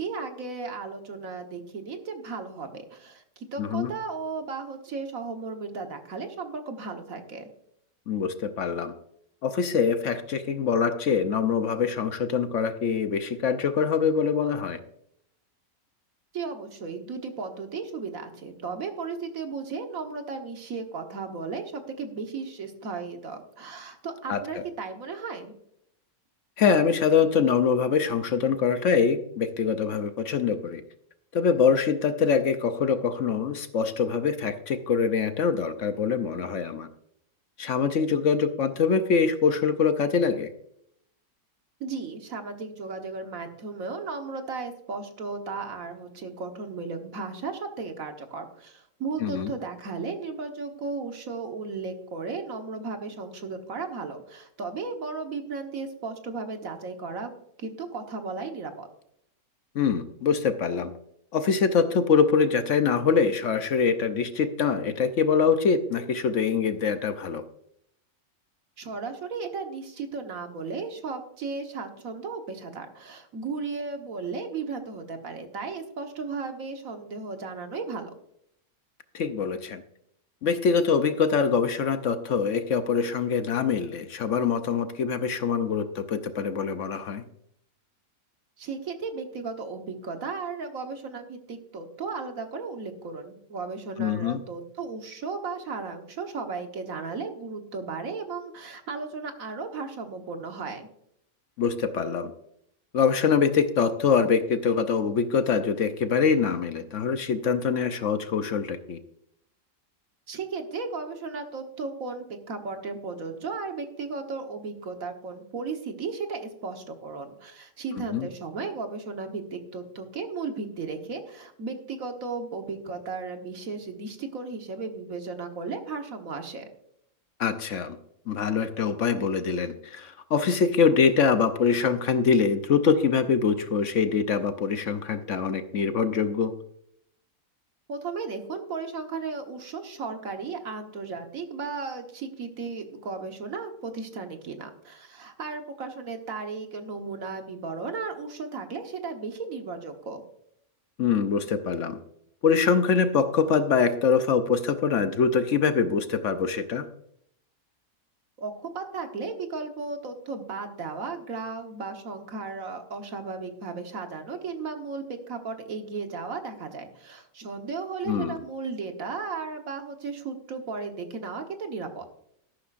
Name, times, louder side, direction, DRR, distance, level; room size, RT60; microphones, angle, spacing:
voice 1, 0.0-7.5 16.3-25.5 41.8-57.3 57.6-58.9 68.8-78.1 88.6-100.9 110.3-126.7 137.9-150.2 158.4-172.0, right 4 dB, 65° right, 5 dB, 1.7 m, -35 dB
voice 2, 3.6-3.9 8.1-8.9 9.4-14.8 24.3-24.6 26.6-30.8 31.3-36.9 37.6-40.5 49.2-49.5 59.7-60.9 61.3-67.4 79.1-79.8 80.4-87.2 94.0-94.4 101.6-102.3 102.9-109.0 118.0-118.3 127.4-128.0 128.3-136.5 151.0-152.0 152.4-156.8 168.0-168.4, left 6 dB, 60° left, 9 dB, 1.0 m, -24 dB
13.5 x 11.5 x 2.5 m, 0.72 s
omnidirectional pair, 1.6 m